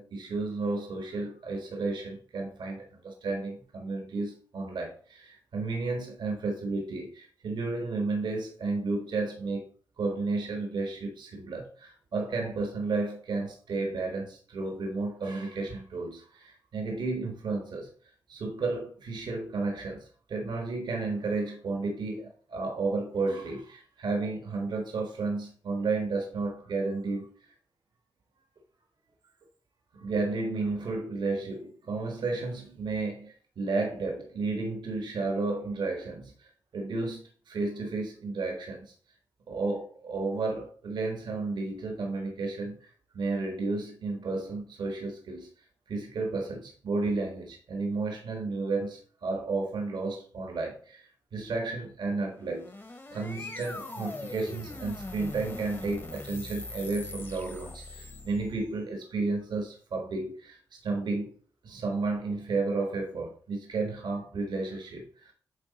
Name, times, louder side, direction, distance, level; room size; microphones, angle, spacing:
voice 1, 0.0-9.7 10.0-17.9 18.3-27.3 29.9-38.9 39.5-42.9 43.1-45.5 45.9-52.7 53.1-61.3 61.6-65.3, right 3 dB, 85° right, 1.5 m, -32 dB
sound 1, 52.4-58.7, left 2 dB, 30° left, 1.1 m, -41 dB
9.0 x 3.7 x 4.1 m
cardioid pair, 70°, 8 cm